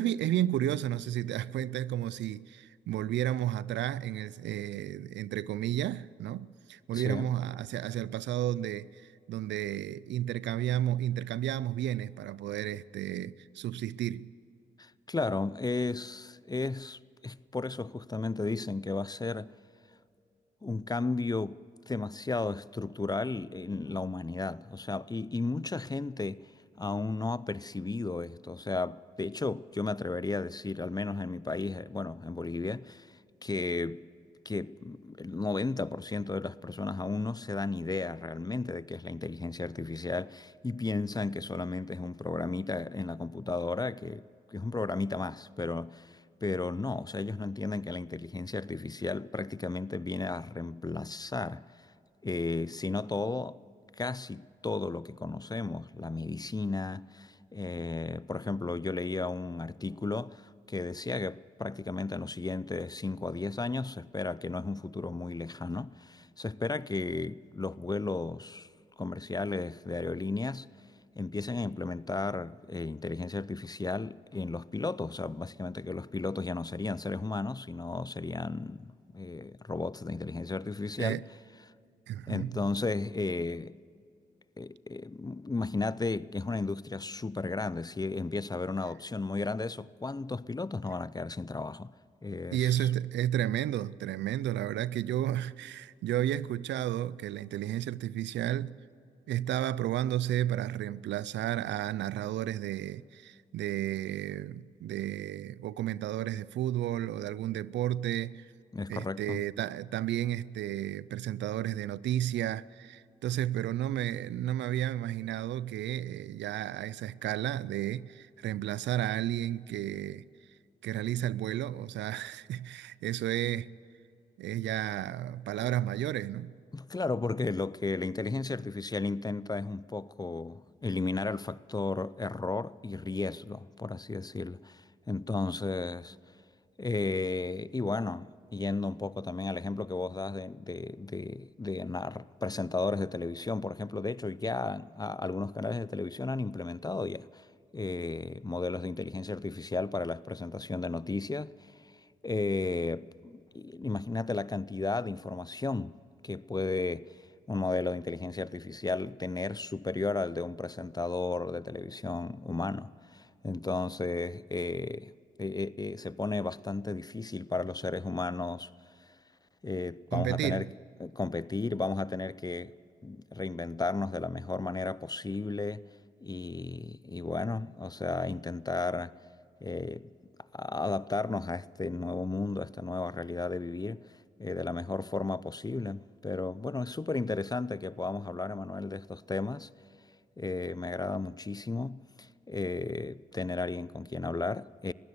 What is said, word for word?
bi- Es bien curioso, no sé si te das cuenta, es como si volviéramos atrás, en el, eh, entre comillas, ¿no? Sí, Volviéramos a- hacia, hacia el pasado donde, donde intercambiamos, intercambiábamos bienes para poder este, subsistir. claro, es, es, es por eso justamente dicen que va a ser un cambio demasiado estructural en la humanidad. O sea, y, y mucha gente aún no ha percibido esto. O sea, de hecho, yo me atrevería a decir, al menos en mi país, eh, bueno, en Bolivia, que, que el noventa por ciento de las personas aún no se dan idea realmente de qué es la inteligencia artificial y piensan que solamente es un programita en la computadora, que, que es un programita más, pero pero no, o sea, ellos no entienden que la inteligencia artificial prácticamente viene a reemplazar, eh, si no todo, casi todo lo que conocemos, la medicina. Eh, por ejemplo, yo leía un artículo que decía que prácticamente en los siguientes cinco a diez años se espera, que no es un futuro muy lejano, se espera que los vuelos comerciales de aerolíneas empiecen a implementar eh, inteligencia artificial en los pilotos. O sea, básicamente que los pilotos ya no serían seres humanos, sino serían eh, robots de inteligencia artificial. Eh, Ujú. Entonces, eh, eh, eh, imagínate que es una industria súper grande. Si empieza a haber una adopción muy grande de eso, ¿cuántos pilotos no van a quedar sin trabajo? Y eso Es, es, es tremendo, tremendo. La verdad que yo, yo había escuchado que la inteligencia artificial estaba probándose para reemplazar a narradores de, de, de- o comentadores de fútbol o de algún deporte, es correcto. este, ta- también este, presentadores de noticias. Entonces, pero no me, no me había imaginado que eh, ya a esa escala de reemplazar a alguien que, que realiza el vuelo, o sea, eso es, es ya palabras mayores, ¿no? Claro, porque lo que la inteligencia artificial intenta es un poco eliminar el factor error y riesgo, por así decirlo. Entonces, eh, y bueno, yendo un poco también al ejemplo que vos das de, de- de- de nar- presentadores de televisión, por ejemplo, de hecho ya a- algunos canales de televisión han implementado ya eh, modelos de inteligencia artificial para la presentación de noticias. Eh, imagínate la cantidad de información que puede un modelo de inteligencia artificial tener superior al de un presentador de televisión humano. Entonces, eh, eh, eh, eh, se pone bastante difícil para los seres humanos. Eh, vamos a Competir. tener que competir, vamos a tener que reinventarnos de la mejor manera posible y, y bueno, o sea, intentar eh, adaptarnos a este nuevo mundo, a esta nueva realidad de vivir eh, de la mejor forma posible. Pero bueno, es súper interesante que podamos hablar, Emanuel, de estos temas. Eh, me agrada muchísimo eh, tener a alguien con quien hablar.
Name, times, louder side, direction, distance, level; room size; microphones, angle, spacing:
voice 1, 0.0-14.3 81.0-81.2 82.1-82.6 92.5-98.8 99.3-108.5 108.9-120.2 120.8-123.7 124.4-126.5 170.1-170.7, right 12 dB, 85° right, 0.4 m, -32 dB
voice 2, 6.9-7.3 14.8-19.5 20.6-26.5 26.8-34.0 34.4-51.9 52.2-53.6 54.0-68.7 69.0-70.7 71.2-81.2 82.3-83.8 84.6-91.9 92.2-92.9 108.7-109.5 126.7-136.2 136.8-147.5 147.7-155.9 156.2-157.2 157.5-165.1 165.4-168.7 169.6-170.7 171.0-172.8 173.0-175.9 176.2-179.2 179.6-180.1 180.5-184.1 184.4-189.7 190.4-194.9, left 3 dB, 20° left, 0.5 m, -34 dB
21.5 x 16.0 x 8.2 m
supercardioid pair, 50°, 18 cm